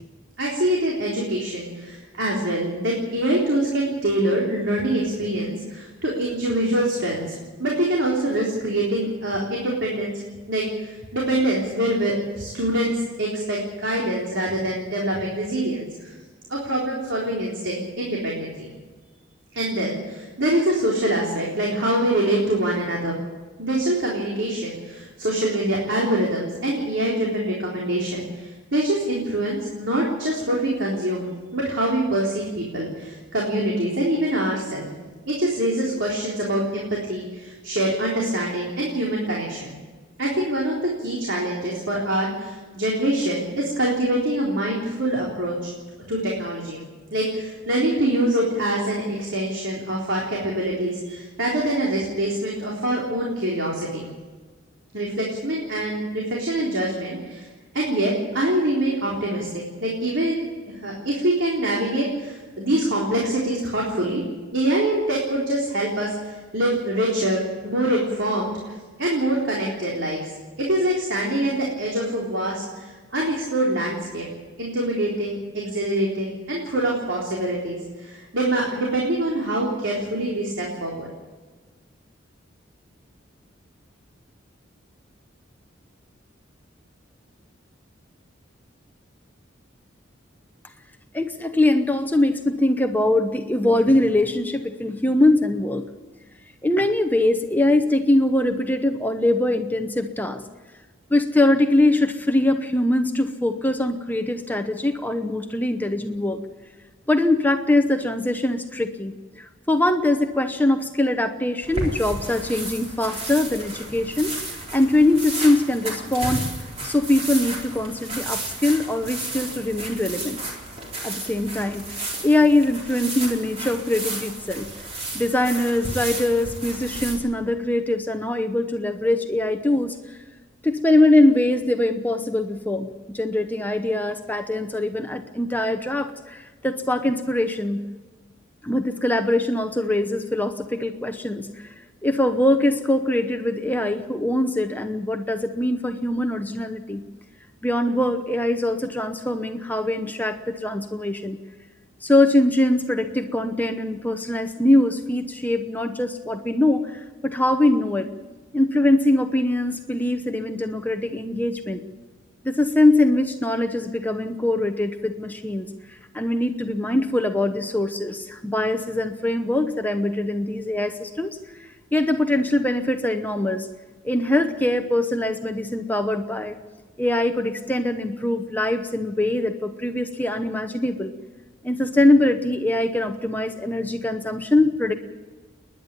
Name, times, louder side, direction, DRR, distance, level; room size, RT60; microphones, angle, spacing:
voice 1, 0.4-10.1 10.5-16.1 16.5-18.7 19.5-23.2 23.6-34.9 35.3-39.8 40.2-45.7 46.1-46.8 47.1-54.1 54.9-57.5 57.7-64.2 64.5-74.2 74.6-81.1, right 1 dB, 70° right, -3 dB, 3.9 m, -25 dB
voice 2, 91.1-95.9 96.6-100.4 101.1-106.4 107.1-116.5 116.8-120.4 121.0-124.9 125.1-130.2 130.6-137.8 138.6-141.7 142.0-147.0 147.6-151.4 152.0-158.1 158.5-161.8 162.4-173.7 174.0-176.6 177.0-181.1 181.6-184.9, left 1 dB, 10° left, 6 dB, 0.9 m, -22 dB
sound 1, 111.6-127.2, right 2 dB, 30° right, 4.0 m, -32 dB
30.0 x 10.5 x 9.2 m, 1.4 s
head